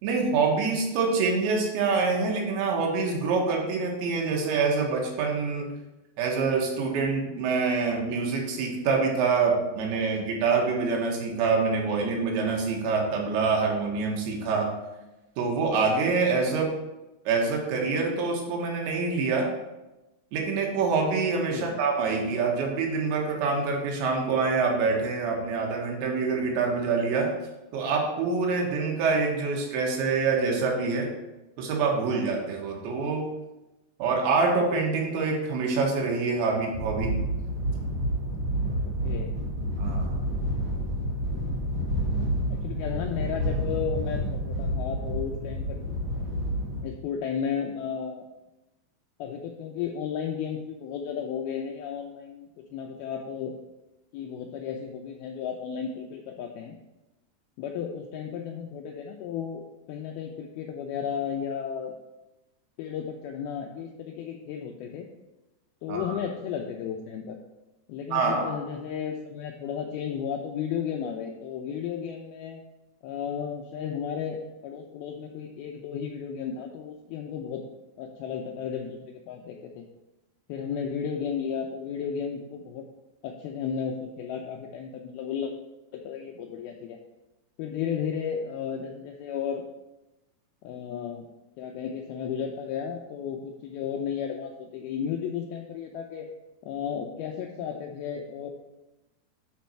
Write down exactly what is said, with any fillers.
नहीं, हॉबीज तो चेंजेस क्या आए हैं, लेकिन हाँ हॉबीज ग्रो करती रहती हैं। जैसे एज अ बचपन, एज अ स्टूडेंट मैं म्यूजिक सीखता भी था। मैंने गिटार भी बजाना सीखा, मैंने वायलिन बजाना सीखा, तबला हारमोनियम सीखा। तो वो आगे as a as a career तो उसको मैंने नहीं लिया, लेकिन एक वो हॉबी हमेशा काम आएगी। आप जब भी दिन भर का काम करके शाम को आए, आप बैठे आपने आधा घंटा भी अगर गिटार बजा लिया, तो आप पूरे दिन का एक जो स्ट्रेस है या जैसा भी है वो सब आप भूल जाते हो। तो वो, और आर्ट और पेंटिंग तो एक हमेशा से रही है हॉबी हॉबी। ओके। हाँ। एक्चुअली क्या था ना, मेरा जब मैं छोटा था तो उस टाइम पर स्कूल टाइम में अ, अभी तो क्योंकि ऑनलाइन गेम्स भी बहुत ज़्यादा हो गए हैं, या ऑनलाइन कुछ ना कुछ आप की बहुत सारी ऐसी हॉबीज़ हैं जो आप ऑनलाइन फुलफिल कर पाते हैं। बट उस टाइम पर जब हम छोटे थे ना, तो कहीं ना कहीं क्रिकेट वगैरह या पेड़ों पर चढ़ना, ये इस तरीके के खेल होते थे, तो वो हमें हाँ। अच्छे लगते थे उस टाइम पर। लेकिन फिर हाँ। जैसे समय थोड़ा सा चेंज हुआ तो वीडियो गेम आ गए। तो वीडियो गेम में अ, शायद हमारे अड़ोस पड़ोस में कोई एक दो ही वीडियो गेम था, तो उसकी हमको बहुत अच्छा लगता था जब दूसरे के पास देखते थे। फिर हमने वीडियो गेम लिया, तो वीडियो गेम को बहुत अच्छे से हमने उसको खेला काफ़ी टाइम तक, मतलब वो लगता था कि ये बहुत बढ़िया चीज़ है। फिर धीरे धीरे अ, जैसे जैसे और अ, क्या कहें कि समय गुजरता गया, तो कुछ चीज़ें और नई एडवांस होती गई। म्यूजिक उस टाइम पर ये था कि कैसेट्स आते थे, और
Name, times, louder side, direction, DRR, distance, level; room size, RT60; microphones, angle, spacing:
voice 1, 0.0-5.7 6.2-14.7 15.4-16.7 17.3-19.5 20.3-27.3 27.7-31.1 31.6-33.3 34.0-37.1 39.8-40.3 65.9-66.0 68.1-68.6, right 4 dB, 85° right, 0 dB, 3.8 m, -26 dB
sound 1, 36.7-46.8, equal, 60° right, 1.4 m, -29 dB
voice 2, 38.9-39.3 42.5-45.8 46.8-48.3 49.2-53.5 54.1-56.8 57.6-62.0 62.8-65.1 65.8-67.4 67.9-72.6 73.0-77.7 78.0-79.8 80.5-82.8 83.2-85.5 85.9-87.0 87.6-89.6 90.6-91.3 91.6-96.3 96.6-98.5, left 7 dB, 85° left, 2 dB, 2.2 m, -34 dB
10.5 x 5.2 x 4.4 m, 1.0 s
omnidirectional pair, 5.0 m